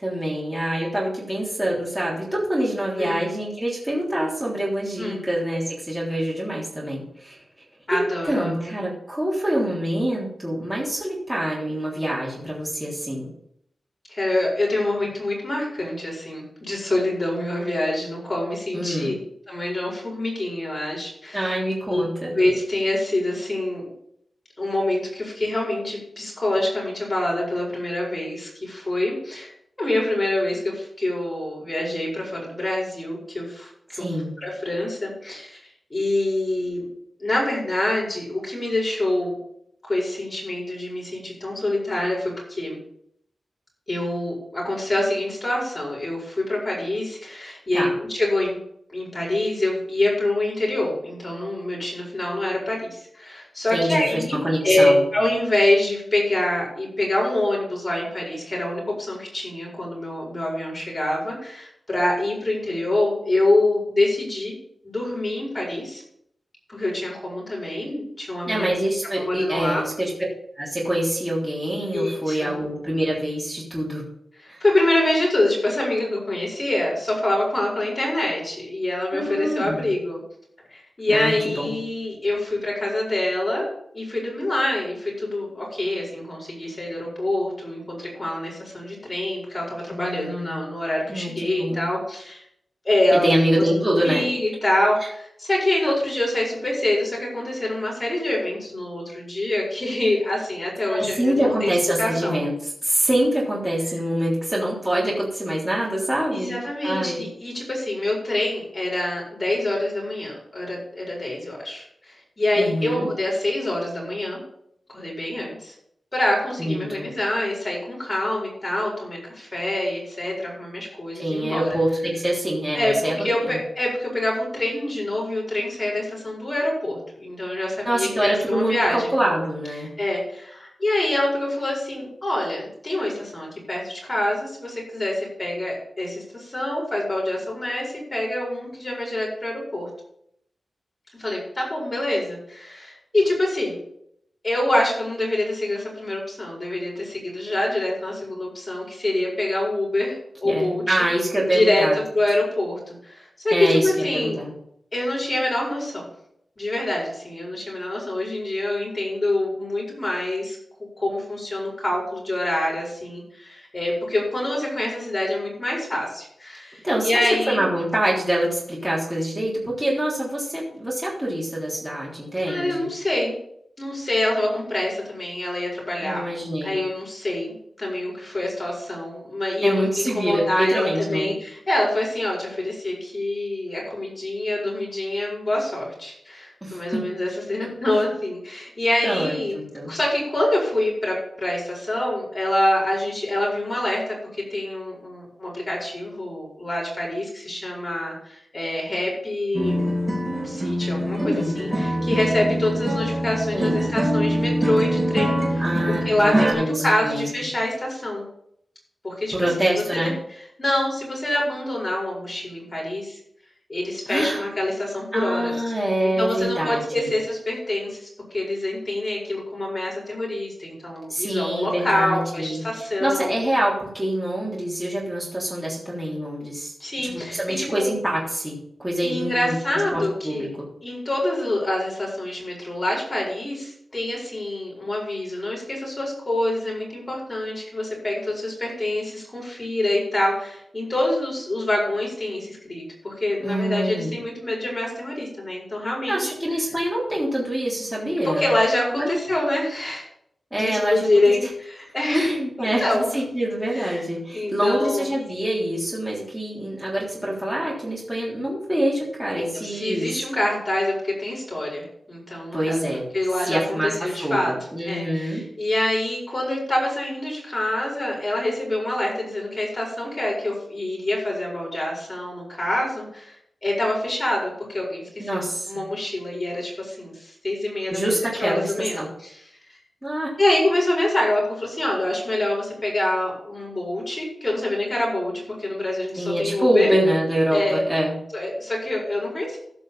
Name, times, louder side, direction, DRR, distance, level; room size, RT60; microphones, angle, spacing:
voice 1, 0.0-7.4 7.9-13.3 18.7-19.1 21.3-22.3 33.9-34.3 47.7-47.9 53.7-55.0 68.5-70.1 70.6-74.0 74.5-74.6 79.1-79.9 81.1-81.8 89.9-90.6 91.1-91.9 93.1-94.2 100.9-106.5 106.8-107.3 112.6-113.1 116.6-117.1 121.1-123.6 127.8-129.9 150.4-152.0 153.5-154.5 166.8-172.9 176.0-176.8 179.6-181.3 186.6-187.0 187.8-187.9 189.0-189.9 201.2-201.5 203.5-203.8 205.6-207.3 209.3-210.1 214.1-214.5 215.1-217.1 221.1-222.6 223.0-226.7 227.0-229.6 229.9-230.5 243.4-244.2 246.1-248.5 248.9-249.1 250.5-251.0 252.1-260.2 262.5-263.0 263.5-265.4 275.2-275.7 277.9-278.7 279.0-279.1 280.0-280.3 286.2-288.1, right 1 dB, 10° right, -5 dB, 3.5 m, -25 dB
voice 2, 7.9-8.7 14.1-19.1 19.5-21.5 21.9-22.0 22.3-23.9 24.6-29.5 29.8-34.1 34.4-35.6 35.9-36.9 37.2-39.4 39.8-42.8 43.9-48.6 48.9-54.4 54.6-64.5 64.8-66.0 66.7-68.8 69.2-69.8 71.9-72.5 74.4-80.2 80.7-83.7 83.9-92.4 92.8-93.3 93.6-101.7 102.0-102.4 106.3-114.4 114.9-115.7 116.1-121.7 122.7-129.1 129.8-139.9 141.2-143.8 144.4-151.1 151.5-151.9 152.1-154.4 154.9-156.1 156.6-160.6 161.0-167.7 172.5-173.3 173.8-176.2 176.6-189.6 189.9-194.2 194.5-199.9 200.4-205.6 206.0-208.2 209.0-209.3 209.9-210.1 210.6-213.2 213.7-215.5 216.0-218.1 218.3-223.3 226.8-227.9 229.0-230.5 230.8-246.3 248.3-250.1 250.5-252.3 252.6-253.1 253.7-254.0 254.3-255.2 259.4-262.9 263.1-264.5 264.8-273.3 273.6-279.4 280.4-286.9 287.5-287.8 288.3-289.6, left 1 dB, 25° left, -3 dB, 5.0 m, -25 dB
sound 1, 199.5-206.5, right 1 dB, 25° right, 3.5 m, -24 dB
15.0 x 5.4 x 5.6 m, 0.72 s
wide cardioid pair, 130°, 0 cm